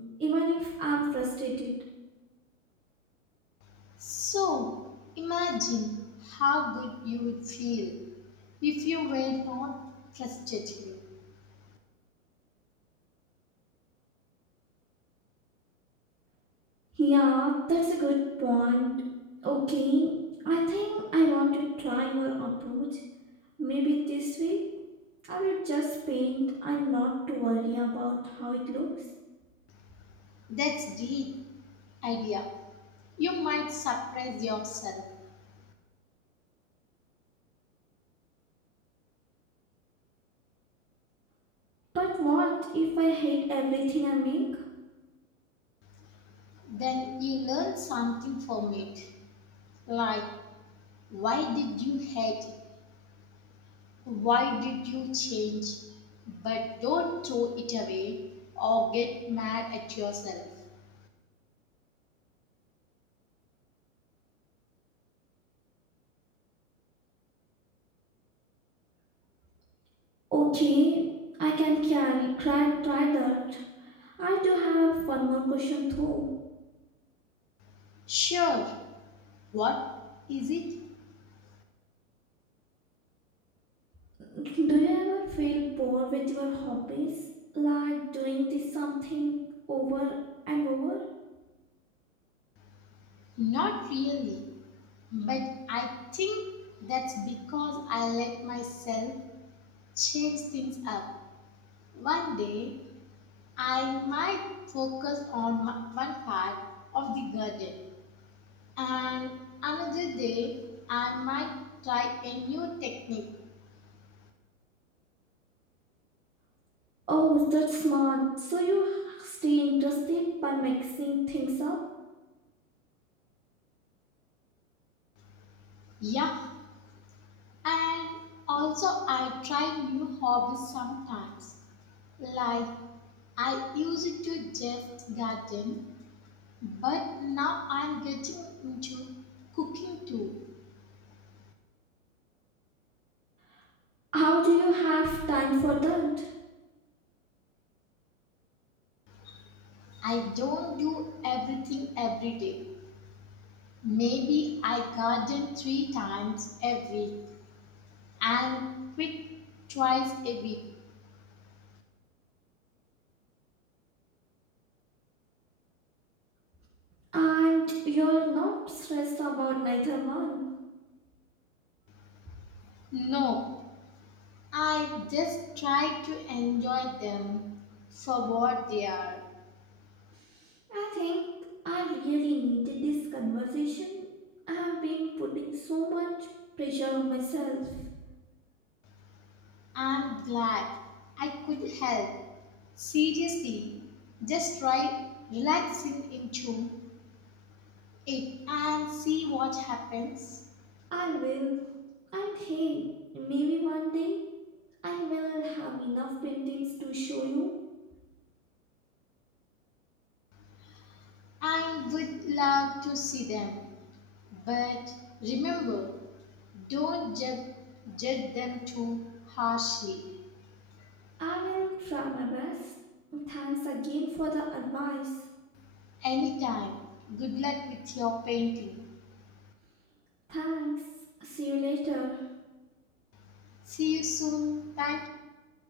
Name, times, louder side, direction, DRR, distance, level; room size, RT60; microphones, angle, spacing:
voice 1, 0.2-1.7 16.9-18.9 19.4-20.1 20.4-23.0 23.6-24.6 25.3-28.9 41.9-44.6 70.3-71.0 71.4-76.3 84.3-87.1 87.5-89.4 89.7-90.1 90.5-91.0 117.1-121.8 144.1-146.3 167.1-170.4 180.3-181.3 181.6-184.1 184.5-186.1 186.6-187.9 200.9-201.6 202.1-202.8 203.1-204.2 204.8-207.5 221.2-222.7 223.1-225.1 230.3-230.7 231.2-232.2, right 1 dB, 15° right, -5 dB, 1.4 m, -28 dB
voice 2, 4.0-4.7 5.2-5.9 6.2-7.9 8.6-9.7 10.1-11.0 30.5-31.3 32.0-32.5 33.2-35.1 46.6-49.1 49.9-50.2 51.1-52.5 54.0-55.8 56.3-58.2 58.6-60.5 78.1-78.8 79.5-79.8 80.3-80.7 93.4-94.4 95.1-96.4 96.8-99.1 99.9-101.0 101.9-102.7 103.6-104.4 104.7-106.6 106.9-107.8 108.8-109.3 109.6-110.6 110.9-111.5 111.8-113.3 126.0-126.5 127.6-128.2 128.5-131.5 132.2-132.7 133.4-135.8 136.6-139.1 139.5-140.4 149.2-149.4 149.7-152.6 153.8-157.1 158.2-158.6 159.0-159.1 159.7-160.6 172.9-173.4 174.5-177.5 177.9-179.2 189.7-190.7 191.2-192.1 192.8-193.7 194.2-194.9 195.3-196.7 198.1-200.4 211.4-213.7 214.3-215.9 216.5-217.4 217.8-220.2 220.8-220.9 226.0-226.8 227.1-228.8 233.7-235.1, left 6 dB, 30° left, 7 dB, 1.0 m, -31 dB
12.0 x 4.8 x 4.5 m, 1.1 s
figure-of-eight pair, 110°, 40 cm